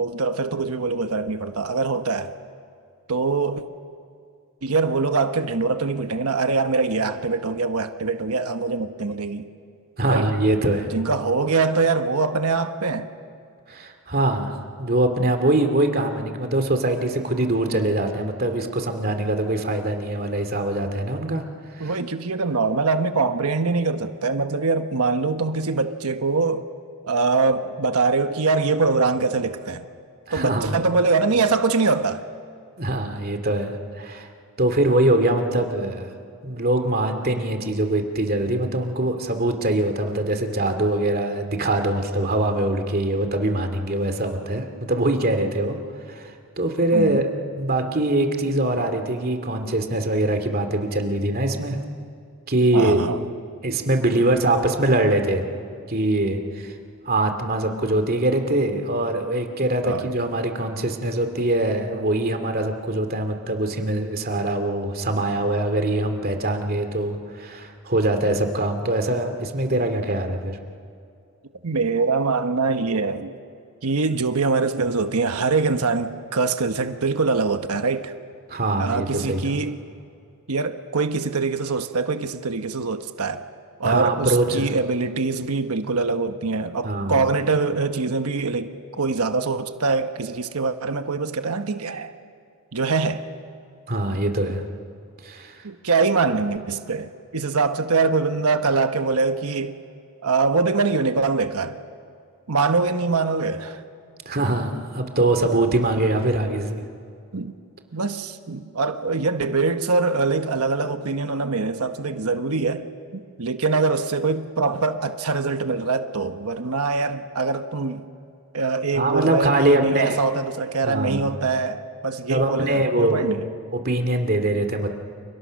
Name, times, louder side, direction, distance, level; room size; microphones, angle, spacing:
voice 1, 0.0-2.3 3.1-3.6 4.6-9.5 10.1-10.3 10.9-13.1 21.8-26.6 27.0-29.9 30.3-32.2 46.9-47.2 52.7-53.2 59.8-60.1 71.6-73.3 73.8-78.1 78.8-79.8 80.5-83.4 83.8-92.1 92.7-93.2 95.6-99.8 100.2-101.8 102.5-103.8 107.3-107.5 107.9-112.8 113.1-118.1 118.5-123.4, right 4 dB, 80° right, 1.1 m, -23 dB
voice 2, 10.0-10.9 13.7-21.4 21.8-22.0 30.3-30.8 32.8-34.3 34.6-36.0 36.4-45.8 46.1-47.2 47.6-51.8 52.5-53.0 53.6-55.4 55.9-56.7 57.1-70.6 78.5-79.6 83.8-84.7 86.8-87.2 93.9-94.6 95.2-95.6 104.3-106.8 119.0-120.2 120.8-121.2 122.3-123.4 123.7-124.9, right 1 dB, 40° right, 2.5 m, -23 dB
29.5 x 29.0 x 6.4 m
head